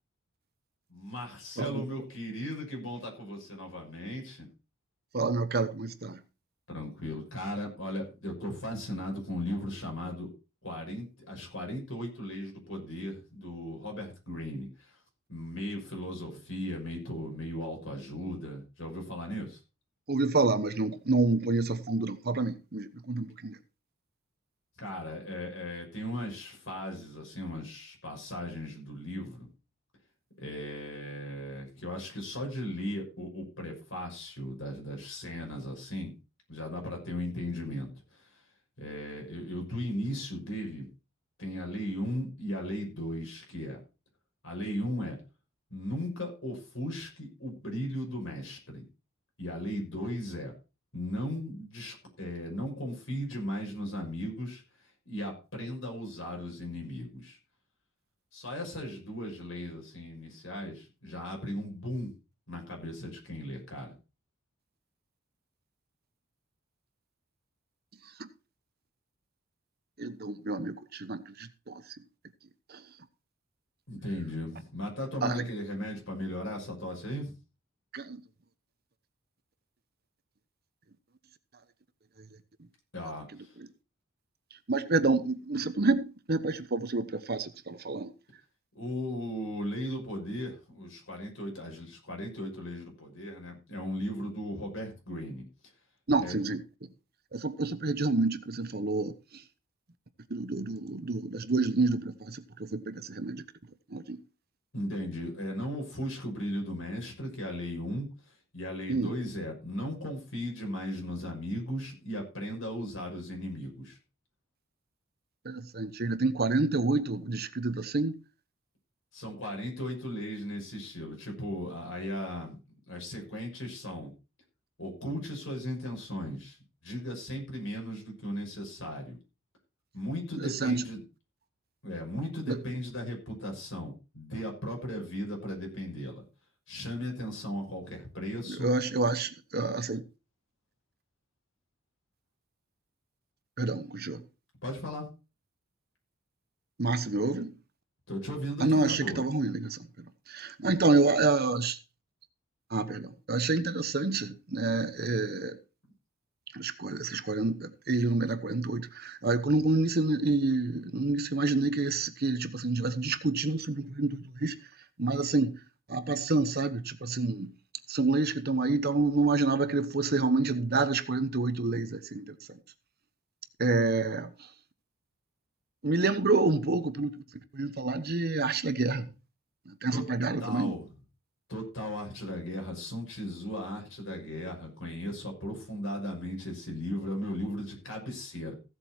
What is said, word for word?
Marcelo, Fala. meu querido, que bom estar com você novamente. Fala, meu cara, como está? Tranquilo. Cara, olha, eu estou fascinado com um livro chamado quarenta As quarenta e oito Leis do Poder, do Robert Greene. Meio filosofia, meio, meio autoajuda. Já ouviu falar nisso? Ouvi falar, mas não, não conheço a fundo, não. Fala pra mim, me, me conta um pouquinho dele. Cara, é, é, tem umas fases, assim, umas passagens do livro é, que eu acho que só de ler o, o prefácio das, das cenas, assim, já dá para ter um entendimento. É, eu, eu, do início dele, tem a Lei um e a Lei dois, que é... A Lei um é: nunca ofusque o brilho do mestre. E a Lei dois é: não, é, não confie demais nos amigos e aprenda a usar os inimigos. Só essas duas leis assim, iniciais já abrem um boom na cabeça de quem lê, cara. Perdão, meu amigo, eu tive uma crise de tosse aqui. Entendi. Mas tá tomando ah, aquele remédio para melhorar essa tosse aí? Ah. Mas, perdão, você pode repetir, por favor, sobre o prefácio que você estava falando? O Lei do Poder, os quarenta e oito, as quarenta e oito Leis do Poder, né? É um livro do Robert Greene. Não, é... sim, sim. Eu só, eu só perdi realmente o que você falou do, do, do, das duas linhas do prefácio, porque eu fui pegar esse remédio aqui. Entendi. É, não ofusque o brilho do mestre, que é a Lei um, e a Lei dois hum. é: não confie demais nos amigos e aprenda a usar os inimigos. Interessante. Ele tem quarenta e oito descritas assim? São quarenta e oito leis nesse estilo. Tipo, aí a, as sequentes são: oculte suas intenções, diga sempre menos do que o necessário. Muito depende, é, muito depende da reputação. Dê a própria vida para dependê-la. Chame atenção a qualquer preço. Eu acho, eu acho, assim... Perdão, continua. Pode falar. Márcio, me ouve? Estou te ouvindo. Ah, não, achei que estava ruim a ligação. Perdão. Ah, então, eu, eu... Ah, perdão. Eu achei interessante, né? É... Essas quarenta, ele numerar quarenta e oito. Aí quando no início, no início eu imaginei que, esse, que tipo assim, estivesse discutindo sobre o quarenta e oito leis, mas assim, a passando, sabe? Tipo assim, são leis que estão aí, então não imaginava que ele fosse realmente dar as quarenta e oito leis, assim, interessante. É, me lembrou um pouco, pelo que você podia falar, de Arte da Guerra. Tem essa pegada também. Total Arte da Guerra, Sun Tzu, A Arte da Guerra. Conheço aprofundadamente esse livro, é o meu livro de cabeceira.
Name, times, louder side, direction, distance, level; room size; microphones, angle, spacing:
voice 1, 0.9-4.5 6.7-10.3 10.6-14.9 15.3-19.6 24.8-29.5 30.4-36.1 36.5-37.9 38.8-40.9 41.4-43.8 44.4-45.2 45.7-48.8 49.4-50.5 50.9-54.6 55.1-57.4 58.3-62.1 62.5-64.0 73.9-77.3 82.9-83.5 88.7-95.4 96.1-96.4 104.7-108.1 108.5-114.0 119.1-122.6 122.9-124.1 124.8-126.6 126.8-129.2 129.9-131.0 131.8-136.2 136.7-138.7 144.6-145.1 148.1-149.2 179.9-180.0 180.4-180.9 181.5-188.5, equal, 65° left, 6.2 m, -37 dB
voice 2, 5.1-6.2 20.1-23.6 68.2-68.3 70.0-72.0 72.7-72.8 75.2-75.5 77.9-78.2 83.6-83.7 84.7-88.1 96.1-96.6 97.3-99.4 100.3-103.4 103.9-104.2 108.9-109.1 115.4-118.2 130.4-130.9 132.5-132.6 138.5-140.0 143.6-144.2 146.8-147.6 148.6-151.8 152.7-155.6 156.5-164.6 165.0-165.6 165.9-167.5 167.9-172.6 173.6-174.5 175.8-177.2 177.5-179.1 179.7-180.8, right 3 dB, 50° right, 1.1 m, -28 dB
15.5 x 7.8 x 4.5 m
head